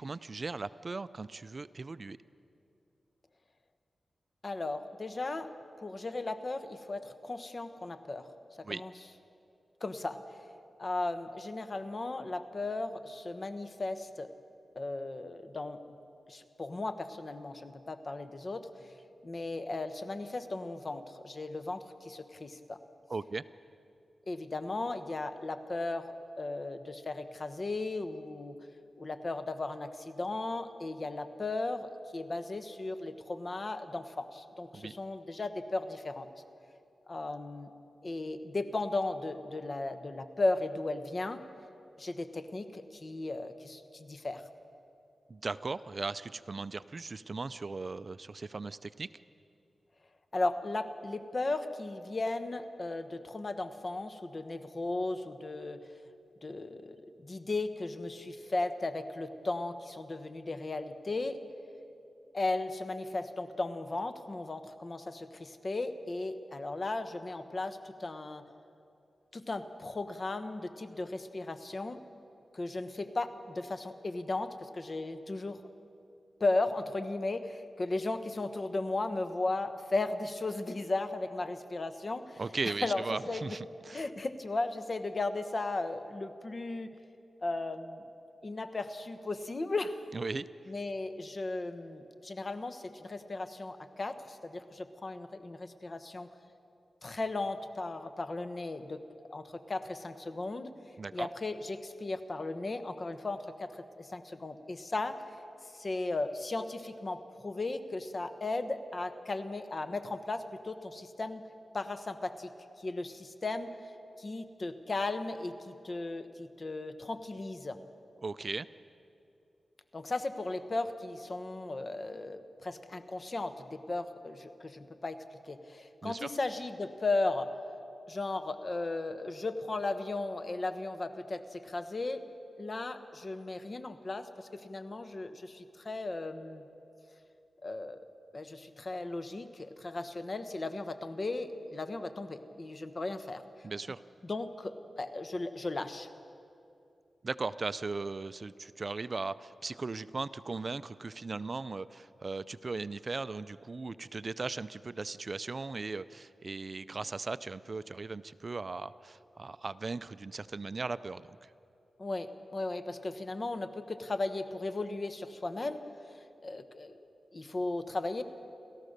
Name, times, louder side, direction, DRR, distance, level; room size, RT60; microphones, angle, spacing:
voice 1, 0.0-2.2 8.6-8.8 23.1-23.4 34.7-34.9 45.3-49.1 82.4-84.1 90.1-90.5 101.0-101.3 118.2-118.7 126.0-126.3 143.6-144.0 147.2-161.5, right 3 dB, 45° right, 15 dB, 0.5 m, -38 dB
voice 2, 4.4-5.5 5.8-8.3 8.7-8.9 9.8-10.2 10.8-14.3 14.8-15.8 16.3-18.7 19.2-22.8 24.2-28.6 29.0-36.3 37.1-37.7 38.0-41.4 42.0-44.4 50.3-55.8 56.4-61.4 62.3-68.4 69.3-72.0 72.5-75.6 76.4-83.6 83.9-86.9 87.4-88.1 88.4-90.0 90.7-96.3 97.0-99.0 99.3-100.7 101.1-105.2 105.7-111.5 111.7-112.5 112.8-113.8 114.2-117.8 119.9-125.2 125.5-127.5 128.1-132.2 132.6-136.7 137.6-138.0 138.3-143.4 144.2-146.1 162.0-165.8 166.4-167.0 167.3-168.2, left 2 dB, 45° left, 10 dB, 1.1 m, -36 dB
29.5 x 14.0 x 6.7 m, 2.6 s
cardioid pair, 70°, 0 cm